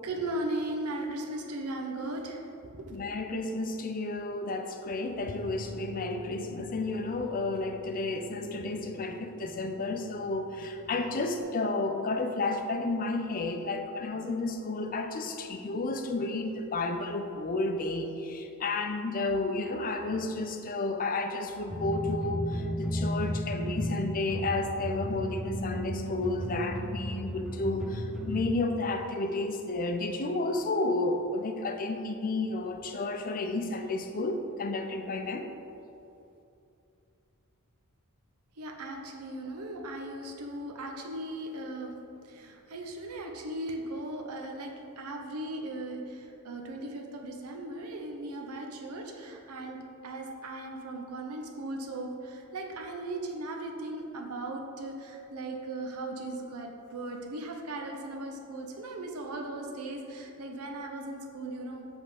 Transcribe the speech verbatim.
Good morning. Merry Christmas to you. I'm good. Merry Christmas to you. That's great that you wish me Merry Christmas. And you know, uh, like today, since today is the twenty-fifth December, so I just uh, got a flashback in my head. Like when I was in the school, I just used to read the Bible whole day. And uh, you know, I was just, uh, I, I just would go to the church every Sunday as they were holding the Sunday schools, and we would do many of the activities there. Did you also like attend any uh, church or any Sunday school conducted by them? Yeah, actually, you know, I used to actually, uh, I used to you know, actually go uh, like every uh, uh, twenty-fifth of December in nearby church. And as I am from convent school, so like I know each and everything about uh, like uh, how Jesus got birth. We have carols in our schools. You know, I miss all those days, like when I was in school. You know.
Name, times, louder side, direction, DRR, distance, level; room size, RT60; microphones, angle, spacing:
voice 1, 0.0-2.5 2.7-3.0 38.6-41.9 42.2-61.9, right 2 dB, 80° right, 2 dB, 0.7 m, -37 dB
voice 2, 2.9-35.5, left 2 dB, 40° left, 6 dB, 0.5 m, -32 dB
Bass guitar, 5.2-11.4, equal, 80° left, 0.8 m, -48 dB
sound 1, 21.7-28.5, equal, ahead, 0.6 m, -33 dB
7.6 x 3.5 x 5.2 m, 2.7 s
head